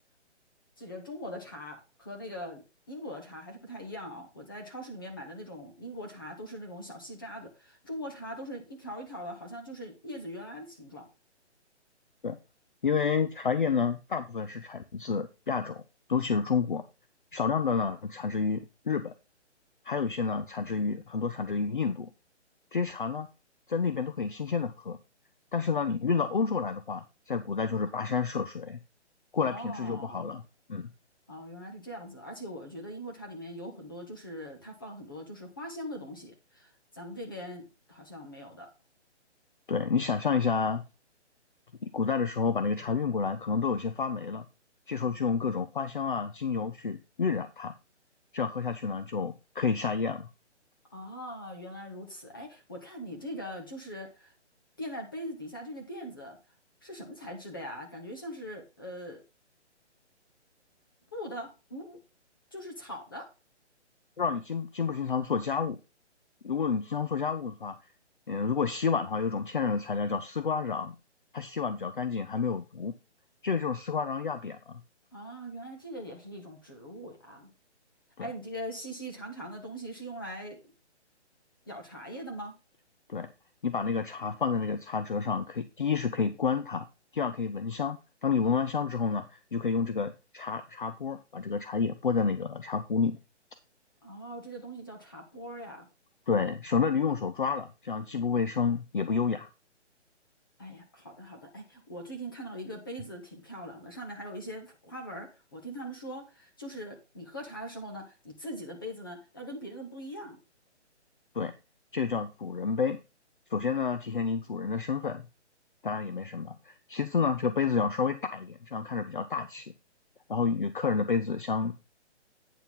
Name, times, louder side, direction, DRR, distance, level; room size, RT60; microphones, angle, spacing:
voice 1, 0.8-11.1 29.4-30.4 31.3-38.7 50.9-54.3 54.8-56.4 56.8-59.2 61.1-62.0 62.5-63.3 75.1-77.5 78.2-80.7 81.6-82.5 94.0-95.9 100.6-110.4, equal, 20° left, 2 dB, 0.9 m, -41 dB
voice 2, 12.8-15.8 16.1-16.8 17.3-19.1 19.8-22.1 22.7-23.3 23.7-25.0 25.5-28.8 29.3-30.4 30.7-30.9 39.7-40.8 41.8-44.4 44.9-47.7 48.3-50.3 64.2-65.8 66.4-67.8 68.3-70.9 71.3-72.9 73.4-74.8 78.2-78.3 83.1-83.3 83.6-86.9 87.1-93.2 96.3-99.5 111.3-111.5 111.9-113.0 113.5-115.3 115.8-119.7 120.3-121.7, left 5 dB, 45° left, 10 dB, 0.6 m, -30 dB
9.2 x 4.5 x 5.3 m, 0.29 s
hypercardioid pair, 175°, 35 cm